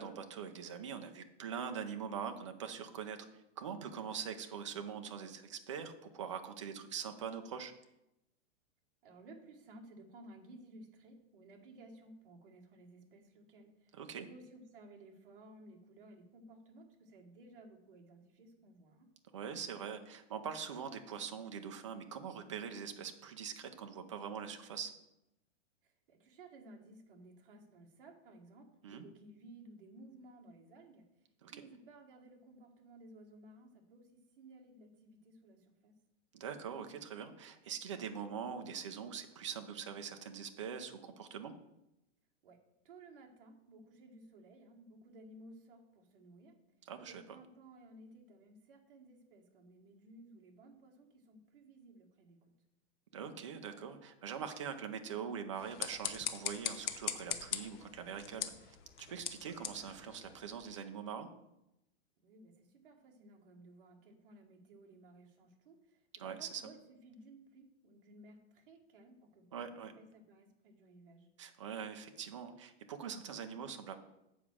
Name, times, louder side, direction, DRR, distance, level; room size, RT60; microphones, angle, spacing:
voice 1, 0.0-7.7 13.9-14.3 19.3-24.9 28.8-29.0 31.4-31.6 36.3-41.5 46.9-47.2 53.1-61.3 66.2-66.6 69.5-69.9 71.4-74.0, right 7 dB, 30° right, 6 dB, 0.4 m, -43 dB
voice 2, 9.0-19.1 25.8-31.1 31.4-35.9 42.4-42.6 42.8-46.6 47.0-52.5 62.2-71.3, right 2 dB, 50° right, 2 dB, 1.4 m, -57 dB
sound 1, 55.5-60.8, left 9 dB, 85° left, 0.9 m, -42 dB
7.1 x 4.7 x 7.1 m, 0.90 s
supercardioid pair, 180°, 34 cm